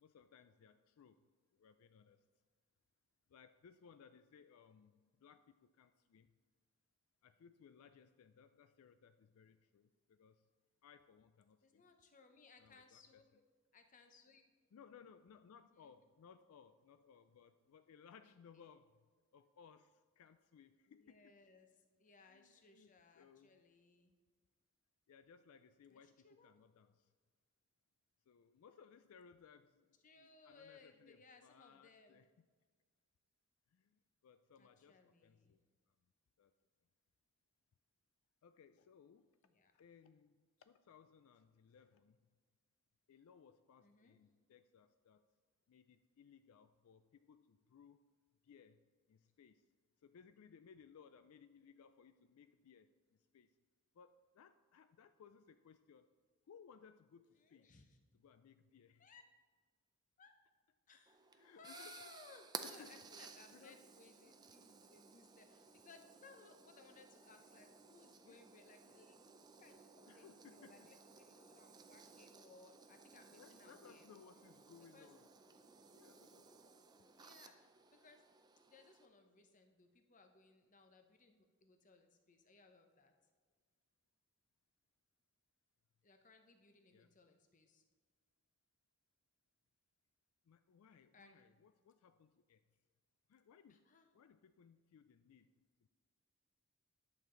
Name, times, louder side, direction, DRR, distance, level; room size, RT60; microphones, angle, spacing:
voice 1, 0.0-2.3 3.3-6.4 7.2-10.5 10.8-11.8 12.6-13.2 14.7-21.4 22.3-23.6 25.1-27.1 28.3-32.5 33.7-35.6 35.9-36.0 36.4-36.5 38.4-39.4 39.7-42.3 43.1-45.3 45.7-48.0 48.4-49.7 50.0-53.5 53.9-56.1 56.5-57.7 58.2-59.1 61.3-62.1 62.6-63.1 63.5-63.8 68.2-68.4 68.9-69.0 70.1-70.9 73.3-75.3 75.9-76.5 86.9-87.1 90.5-92.6 93.3-93.9 94.1-95.5 95.8-95.9, left 6 dB, 75° left, 11 dB, 0.3 m, -63 dB
voice 2, 11.6-13.4 13.7-14.4 15.7-16.0 20.9-21.7 22.0-24.1 25.9-26.5 30.0-32.2 34.6-35.5 39.4-39.7 43.8-44.2 57.4-58.0 59.0-59.3 60.2-60.4 60.9-69.2 69.6-74.1 74.9-75.1 76.9-78.2 78.7-83.1 86.0-87.8 91.1-91.5 93.7-94.1, left 4 dB, 35° left, 6 dB, 0.8 m, -64 dB
sound 1, 61.1-79.1, right 5 dB, 20° right, 0.4 m, -57 dB
10.5 x 6.8 x 3.8 m, 1.5 s
head